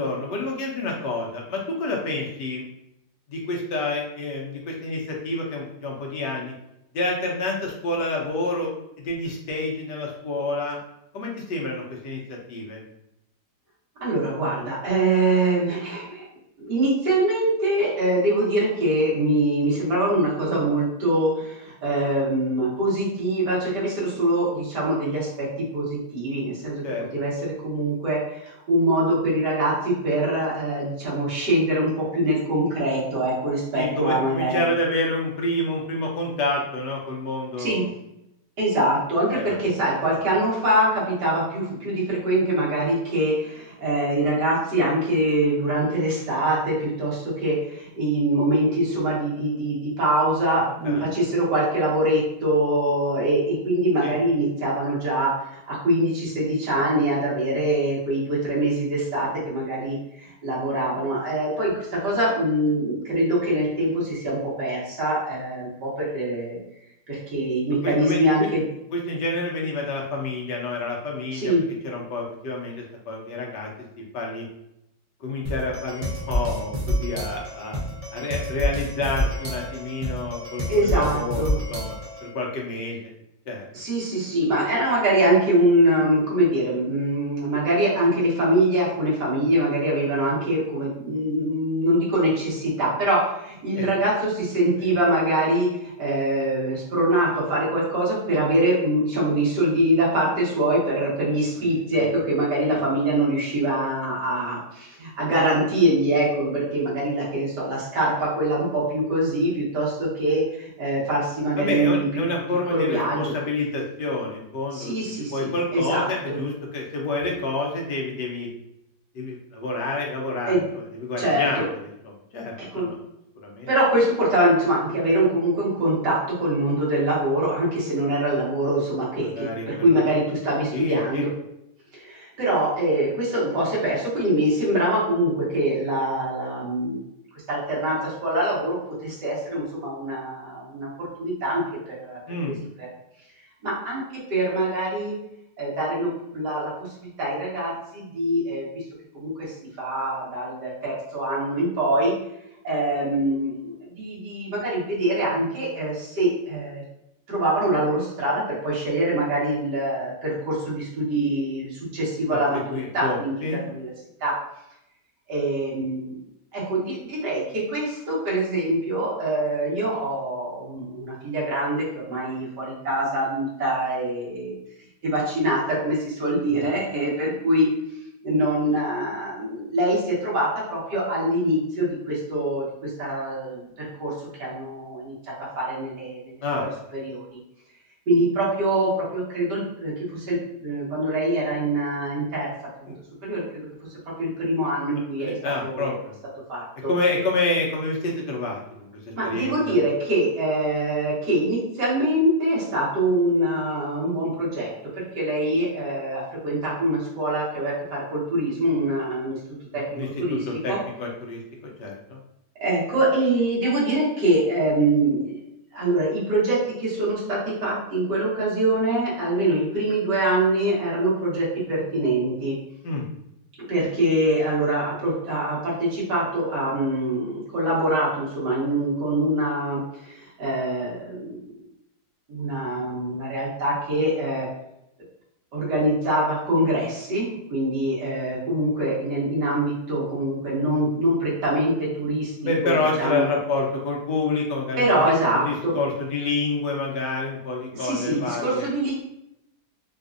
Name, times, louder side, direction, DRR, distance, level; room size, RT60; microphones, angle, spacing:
voice 1, 0.0-2.6 3.3-6.5 6.9-8.7 9.0-10.8 11.1-12.8 26.8-27.1 33.8-37.9 39.3-39.6 40.4-40.5 50.8-51.0 54.0-54.2 67.8-68.5 68.9-71.5 71.8-73.7 74.1-74.4 75.2-77.8 78.1-82.0 82.2-83.1 83.5-83.6 93.7-93.9 94.8-94.9 101.6-101.7 101.9-102.1 111.6-118.5 119.1-123.0 123.4-123.7 129.2-130.0 130.7-131.3 142.3-142.6 162.3-162.4 162.7-163.6 176.5-176.6 186.4-186.6 192.9-193.0 195.2-196.1 196.9-199.7 209.7-210.7 211.0-212.2 222.8-223.0 242.4-244.9 245.4-248.7, left 2 dB, 90° left, -1 dB, 1.4 m, -28 dB
voice 2, 14.0-16.3 16.6-25.5 25.7-26.8 27.1-34.6 37.6-37.8 38.6-66.6 67.1-68.6 71.3-71.6 80.7-81.6 83.7-112.1 112.7-113.3 114.7-116.4 120.5-120.7 121.2-121.7 122.6-122.9 123.7-131.3 131.9-137.0 137.5-138.8 139.0-141.6 142.0-142.2 142.8-142.9 143.6-144.0 144.3-145.1 145.6-146.7 147.0-148.8 149.1-152.1 152.6-156.8 157.3-163.3 163.7-163.9 164.2-164.3 165.3-166.2 166.5-167.4 167.7-174.5 175.0-177.7 178.2-184.1 184.4-185.1 185.6-187.2 188.1-192.5 193.2-193.7 194.2-195.3 195.6-196.0 196.5-196.9 199.2-204.7 205.0-209.4 209.7-210.8 212.6-215.3 215.7-222.6 223.7-231.5 232.3-234.5 235.5-242.3 242.6-243.3 244.8-245.8 247.7-248.9, right 1 dB, 75° right, -6 dB, 2.0 m, -24 dB
sound 1, 75.4-82.3, equal, 60° right, 0.3 m, -28 dB
4.4 x 2.5 x 2.4 m, 0.82 s
omnidirectional pair, 1.8 m